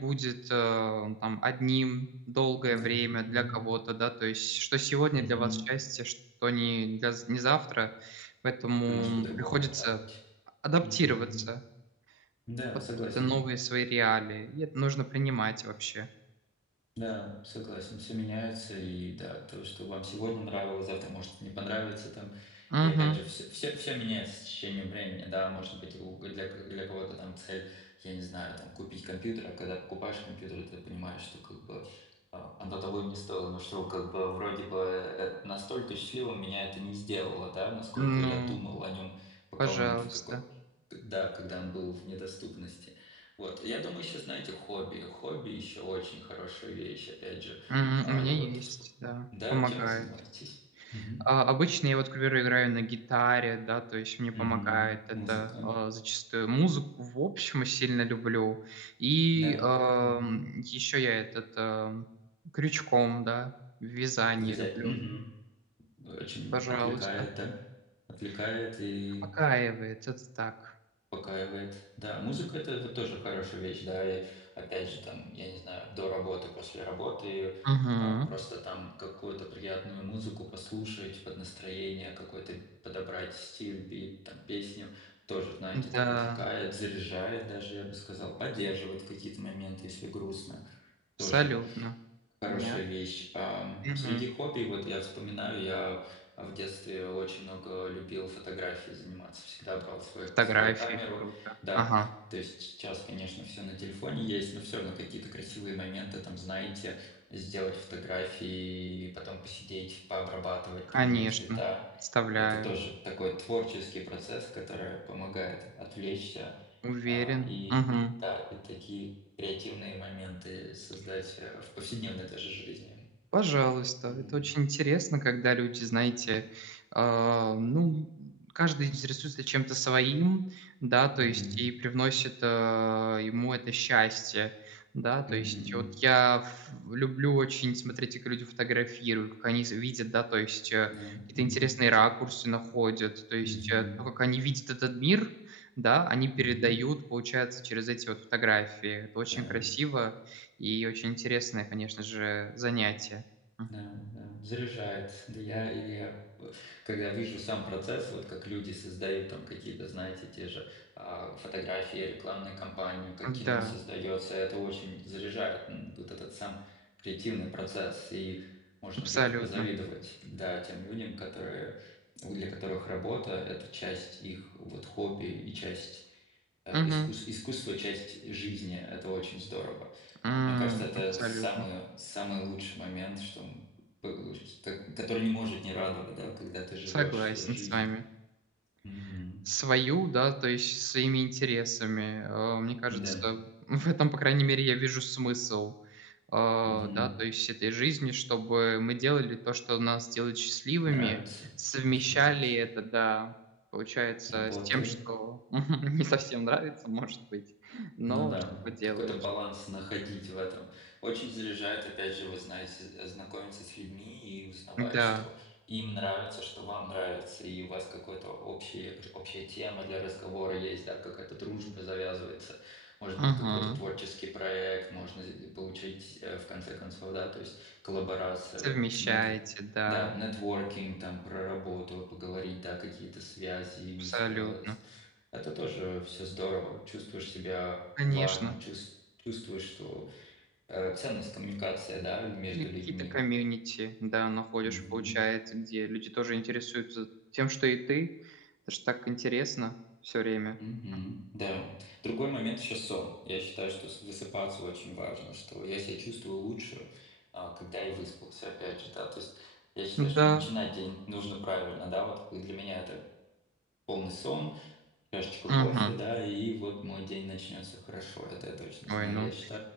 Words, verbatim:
будет, э, там одним долгое время для Мгм. кого-то, да. То есть, что сегодня для вас Мгм. счастье, что не для з не завтра. Поэтому Учитывать новое, да. приходится Мгм. адаптироваться Да, под какие-то согласен. новые свои реалии. И это нужно принимать вообще. Да, согласен, всё меняется. И да, то, что вам сегодня нравилось, завтра может не понравиться там. И опять Мгм. же, всё всё всё меняется с течением времени. Да, может быть, у для к для кого-то там цель, я не знаю, там купить компьютер, а когда покупаешь компьютер, ты понимаешь, что как бы, а, оно того и не стоило. Но что как бы вроде бы, э, настолько счастливым меня это не сделало, да, насколько я Ну, думал о нём, пока он в како пожалуйста. да, когда он был в недоступности. Вот. Я думаю, еще, знаете, хобби. Хобби еще очень хорошая вещь, опять же. Мгм. У А, меня вот ф есть, да, да, чем вы помогает. занимаетесь? Мгм. А, обычно я вот, к примеру, играю на гитаре, да, то есть мне Мгм. помогает это, Музыка. а, зачастую. Музыку в общем сильно люблю. И, Да. ам, Мгм. еще я этот, ам, крючком, да, вязание Вязать. люблю. Мгм. Очень Пожалуйста. отвлекает, да? Отвлекает и Успокаивает, это так. успокаивает. Да, музыка- это вот тоже хорошая вещь, да. И опять же, там, я не знаю, до работы, после работы, а, Мгм. просто там какую-то приятную музыку послушать, под настроение какое-то подобрать стиль, бит, там, песню. Тоже, знаете, так Да. отвлекает, заряжает даже, я бы сказал, поддерживает в какие-то моменты, если грустно. Тоже Абсолютно. хорошая Понятно. вещь. Ам, Мгм. среди хобби, вот я вспоминаю, я в детстве очень много любил фотографией заниматься. Всегда брал свой свою Фотографии. камеру. Круто. Да, Ага. то есть сейчас, конечно, всё на телефоне есть, но всё равно какие-то красивые моменты там, знаете, сделать фотографии, потом посидеть, пообрабатывать, поменять Конечно, цвета. Это представляю. тоже такой творческий процесс, который помогает отвлечься, а, Уверен. и Мгм. да, и такие креативные моменты создать, э, в повседневной даже жизни. Пожалуйста. Это М. очень интересно, когда люди, знаете, а, ну, каждый интересуется чем-то своим, да, то есть Мгм. и привносит, а, ему это счастье, да. То есть вот Мгм. я ф люблю очень смотреть, как люди фотографируют, как они з видят, да, то есть, э, Да. какие-то Мгм. интересные ракурсы находят. То есть, э, то, Мгм. как они видят этот мир, да, они Мгм. передают, получается, через эти вот фотографии. Это очень Да. красиво и очень интересное, конечно же, занятие. Мгм. Да, да, заряжает. Да я и я, э, когда вижу сам процесс, вот как люди создают там какие-то, знаете, те же, а, фотографии рекламной кампании, как кино Да. создается, это очень заряжает, м, вот этот сам креативный процесс. И можно только Абсолютно. позавидовать, да, тем людям, которые у для которых работа- это часть их вот хобби и часть, э, Мгм. искус искусства, часть жизни. Это очень здорово. А, мне кажется, М, это абсолютно. самый самый лучший момент, что, м, п ка который не может не радовать, да, когда ты живешь своей Согласен с жизнью. вами. Мгм. Свою, да, то есть своими интересами. А, мне Да. кажется, в этом, по крайней мере, я вижу смысл, а, да, Мгм. то есть этой жизни, чтобы мы делали то, что нас делает счастливыми, Нравится, пусть совмещали нравится. это, да, получается, с тем, Работой. что не совсем нравится, может быть, Ну но что да, какой-то поделаешь. баланс находить в этом. Очень заряжает, опять же, вы знаете, з знакомиться с людьми и узнавать, Да. что им нравится, что вам нравится, и у вас какой-то общий общая тема для разговора есть, да, какая-то дружба завязывается. Может быть, какой-то Мгм. творческий проект можно з получить, э, в конце концов, да, то есть коллаборация, нетв Совмещаете, да, да. нетворкинг, там про работу поговорить, да, какие-то связи Абсолютно. сделать. Это тоже всё здорово. Чувствуешь себя Конечно. важным, чувс чувствуешь, что, э, ценность коммуникации, да, Или между какие-то людьми. комьюнити, да, находишь, Мгм. получается, где люди тоже интересуются тем, что и ты. Это ж так интересно всё время. М. Мгм. Да. Другой момент еще сон. Я считаю, что с высыпаться очень важно, что я себя чувствую лучше, а, когда я выспался, опять же, да. То есть я считаю, что Да. начинать день нужно правильно, да. Вот для меня это полный сон, чашечка кофе, Мгм. да, и вот мой день начнется хорошо. Это я точно Ой, знаю. Я ну считаю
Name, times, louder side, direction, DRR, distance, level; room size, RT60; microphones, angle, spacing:
voice 1, 0.0-6.1 6.4-10.0 10.6-11.6 13.2-16.1 22.7-23.2 38.0-38.6 39.6-40.4 47.7-48.7 49.0-50.1 50.8-55.0 55.3-62.1 62.5-63.5 63.8-64.9 66.5-67.0 69.4-70.7 77.6-78.3 85.7-86.4 91.2-91.9 92.5-92.8 93.8-94.2 100.4-101.3 101.8-102.1 110.9-111.6 112.2-112.7 116.8-118.1 123.3-153.2 153.6-153.7 163.2-163.8 169.0-169.7 176.7-177.1 180.2-180.8 181.2-181.6 186.9-188.0 189.0-189.1 189.5-201.2 201.6-203.3 203.7-208.4 208.6-209.1 214.8-215.2 223.2-223.8 228.6-230.1 234.0-234.8 238.0-238.5 242.5-242.7 243.1-247.1 247.3-248.4 248.7-249.7 250.0-250.6 260.0-260.5 265.5-265.9 268.9-269.3, right 5 dB, 70° right, 12 dB, 0.6 m, -30 dB
voice 2, 2.7-3.6 5.2-5.6 8.9-10.2 10.8-11.4 12.5-13.3 17.0-39.9 40.3-40.4 40.9-48.7 49.3-50.6 50.9-51.2 54.3-55.7 59.3-59.7 60.0-60.4 64.4-65.3 66.0-67.6 68.2-69.3 71.1-77.7 78.0-90.9 91.2-91.8 92.4-101.9 102.3-111.8 112.6-116.5 117.1-117.8 118.2-119.1 119.4-123.1 124.1-124.4 131.2-131.7 135.3-135.9 140.9-141.7 143.4-144.1 146.4-146.8 149.3-149.7 153.7-168.6 168.8-176.2 176.7-183.5 184.0-187.9 188.8-189.4 192.9-193.3 196.7-197.1 200.9-201.5 201.9-202.3 204.3-205.0 208.1-208.6 208.8-215.1 215.7-228.7 229.0-229.3 229.9-237.8 238.1-238.9 239.3-240.4 240.7-243.2 244.6-245.2 250.6-263.0 263.9-264.8 265.1-269.6, equal, 30° left, -2 dB, 2.5 m, -39 dB
28.0 x 11.5 x 2.5 m, 0.96 s
head